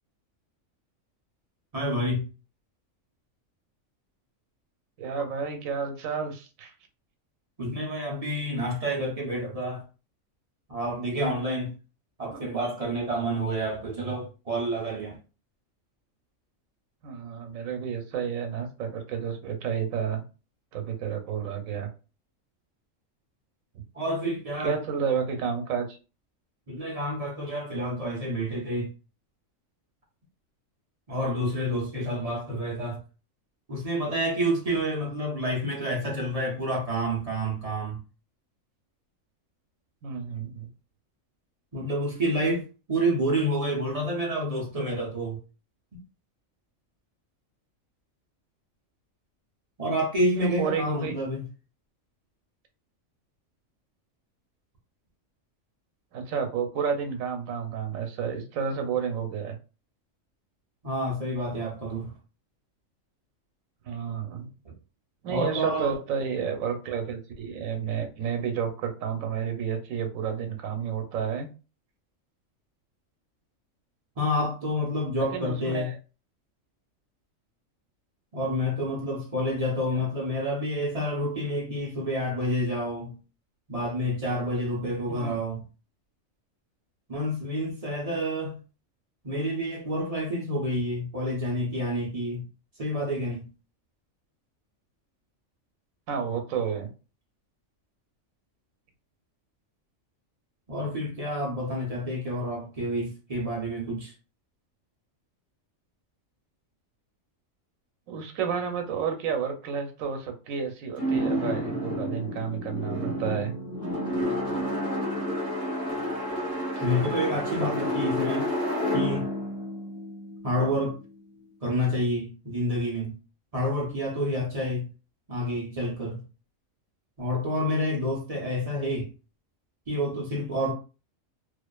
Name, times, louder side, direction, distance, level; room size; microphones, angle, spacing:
voice 1, 1.7-2.3 7.6-9.8 10.7-11.8 12.2-15.2 23.9-24.8 26.7-28.9 31.1-33.0 33.7-38.0 41.7-45.4 49.8-51.4 60.8-62.1 64.6-64.7 65.3-66.0 74.2-75.9 78.3-83.1 83.7-85.6 87.1-88.6 89.2-92.5 92.8-93.5 100.7-104.1 116.8-118.5 118.9-119.3 120.4-121.0 121.6-123.2 123.5-124.9 125.3-126.2 127.2-129.1 129.9-130.7, equal, 45° right, 0.5 m, -29 dB
voice 2, 5.0-6.7 12.3-12.4 17.0-20.2 20.7-21.9 24.6-26.0 40.0-40.7 50.4-51.2 56.1-59.6 63.9-64.5 65.2-71.5 75.3-76.0 80.0-80.1 85.1-85.3 96.1-96.9 108.1-113.6, right 7 dB, 90° right, 1.0 m, -31 dB
sound 1, 111.0-120.9, equal, 5° left, 1.2 m, -30 dB
2.4 x 2.4 x 2.2 m
omnidirectional pair, 1.4 m